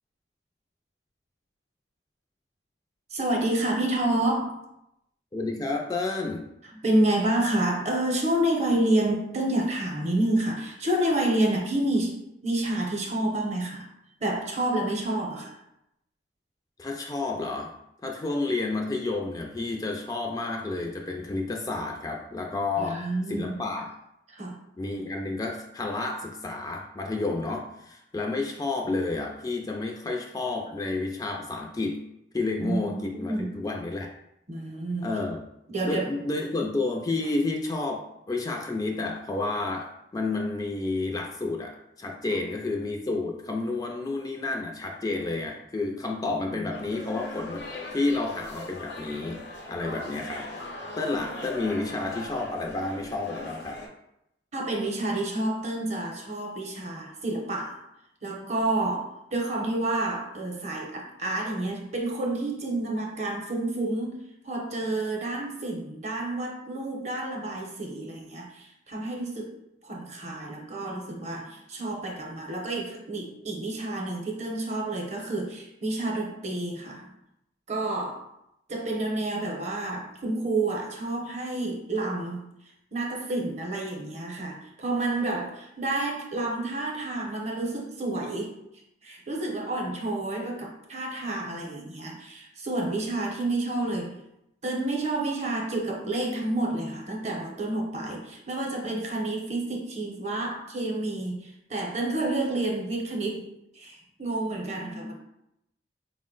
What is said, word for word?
สวัสดีค่ะพี่ท็อปสวัสดีครับตั้นเป็นไงบ้างคะเออช่วงในวัยเรียนเต้นอยากถามนิดนึงค่ะช่วงในวัยเรียนอ่ะพี่มีวิชาที่ชอบบ้างไหมคะแบบชอบและไม่ชอบอะค่ะถ้าชอบเหรอถ้าช่วงเรียนมัธยมเนี่ยพี่จะชอบมากเลยจะเป็นคณิตศาสตร์ครับแล้วก็อ่ศิลาปะค่ะมีอีกอันหนึ่งก็พละศึกษามัธยมเนาะแล้วไม่ชอบเลยอ่ะพี่จะไม่ค่อยชอบในวิชาภาษาอังกฤษพี่เลยอืโง่อังกฤษมามถึงทุกวันนี้แหละอืมเออโดยเดี๋ยวเดี๋ยวโดยส่วนตัวพี่ที่ชอบวิชาคณิตอ่ะเพราะว่ามันมันมีหลักสูตรอ่ะชัดเจนก็คือมีสูตรคำนวณนู่นนี่นั่นอ่ะชัดเจนเลยอ่ะคือคำตอบมันเป็นแบบนี้เพราะว่าผลที่เราหามาเป็นแบบนี้อะไรแบบเนี้ยครับเต้นหลักเต้นมีวิชาที่ชอบอะไรบ้างไม่ชอบอะไรบ้างครับถ้าเป็นวิชาที่ชอบเต้นจะชอบวิชาศิลปะแล้วก็ด้วยความที่ว่าเออสายอาร์ตอย่างเงี้ยเป็นคนที่จินตนาการฟุ้งๆพอเจอด้านศิลป์ด้านวาดรูปด้านระบายสีอะไรเงี้ย ทำให้รู้สึกผ่อนคลายแล้วก็รู้สึกว่าชอบไปกับมันแล้วก็อีกอีกอีกวิชาหนึ่งที่เต้นชอบเลยก็คือวิชาดนตรีค่ะก็จะเป็นแนวแนวแบบว่าคุณครูอ่ะชอบให้รำนาฏศิลป์อะไรอย่างเงี้ยค่ะพอมันแบบได้รำท่าทางแล้วมันรู้สึกสวยรู้สึกว่าอ่อนช้อยไปกับท่าทางอะไรอย่างเงี้ยส่วนวิชาที่ไม่ชอบเลยเต้นไม่ชอบวิชาเกี่ยวกับเลขทั้งหมดเลยค่ะตั้งแต่มต้นมปลาย ไม่ว่าจะเป็นคณิตฟิสิกส์ชีวะเคมีแต่เต้นก็เลือกเรียนวิทย์คณิตงงเหมือนกันค่ะ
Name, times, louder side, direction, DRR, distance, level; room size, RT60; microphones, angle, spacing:
voice 1, 3.1-4.6 6.8-13.9 14.2-15.6 22.8-23.6 24.3-24.6 32.6-33.6 34.5-35.1 35.7-36.1 42.2-42.3 46.5-46.7 54.5-57.8 58.2-64.2 64.4-69.6 69.8-77.1 77.7-78.2 78.7-82.4 82.9-88.6 89.0-94.2 94.6-103.5 103.7-105.1, right 1 dB, 40° right, 1 dB, 0.7 m, -29 dB
voice 2, 5.3-6.5 16.8-17.7 18.0-23.9 24.8-32.0 32.3-34.1 35.0-35.4 35.8-47.7 47.9-49.4 49.7-50.5 51.0-53.8, left 3 dB, 20° left, 1 dB, 0.3 m, -30 dB
sound 1, 46.7-53.9, left 2 dB, 80° left, 0.8 m, -40 dB
4.2 x 2.1 x 3.7 m, 0.82 s
head